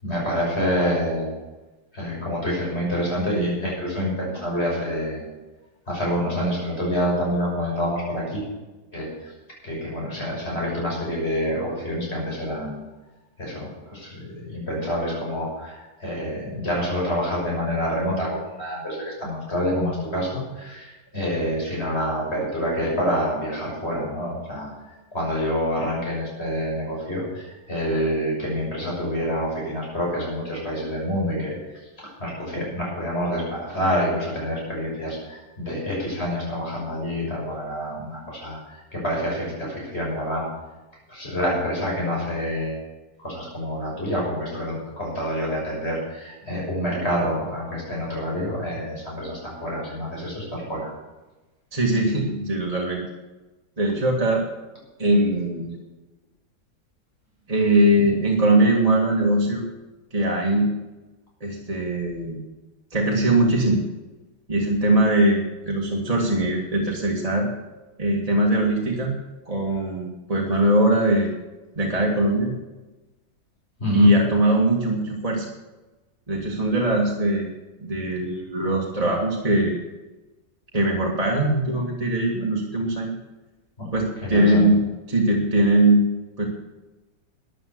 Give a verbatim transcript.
Me parece, eh, como tú dices, muy interesante y- e incluso impensable hace, hace algunos años. El otro día también lo comentábamos por aquí, que, que- que, bueno, se, se han abierto una serie de opciones que antes eran eso, pues, eh, impensables, como eh, ya no solo trabajar de manera remota con una empresa que está en Australia, como es tu caso, eh, sino la apertura que hay para viajar fuera, ¿no? O sea, cuando yo arranqué en este negocio, el que mi empresa tuviera oficinas propias en muchos países del mundo y que nos, pusie- nos pudiéramos desplazar, incluso tener experiencias de X años trabajando allí y tal, bueno, era una cosa que parecía ciencia ficción. Y ahora, pues, la empresa que no hace cosas como la tuya o como esto que te he contado yo de atender eh, un mercado, aunque esté en otro horario, eh, esa empresa está fuera. Si no haces eso, estás fuera. Sí, sí, sí, totalmente. De hecho, acá en, eh, en Colombia hay un modelo de negocio que hay, este, que ha crecido muchísimo y es el tema de, de los outsourcing, y de tercerizar eh, temas de logística con pues mano de obra de, de acá de Colombia y Ujú. ha tomado mucha, mucha fuerza. De hecho, son de las de, de los trabajos que, que mejor pagan últimamente, diría yo, en los últimos años. Bueno, Pues qué interesante. tienen, sí, ti- tienen pues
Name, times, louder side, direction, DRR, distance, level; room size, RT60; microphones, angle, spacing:
voice 1, 0.0-1.3 1.9-5.2 5.9-8.4 8.9-9.1 9.6-12.8 13.4-24.7 25.1-31.6 32.2-38.6 38.9-40.5 41.1-42.8 43.2-50.9 73.8-74.1 83.8-83.9 84.2-84.6, equal, 40° left, -4 dB, 7.1 m, -27 dB
voice 2, 51.7-53.1 53.8-54.4 55.0-55.7 57.5-59.7 60.1-60.7 61.4-62.4 62.9-63.8 64.5-65.4 65.7-67.5 68.0-69.2 69.5-71.3 71.8-72.5 73.9-75.5 76.3-77.5 77.8-79.8 80.7-83.1 83.9-84.8 85.1-86.1 86.4-86.5, right 1 dB, 20° right, -2 dB, 2.1 m, -21 dB
13.5 x 10.0 x 8.0 m, 1.1 s
omnidirectional pair, 1.8 m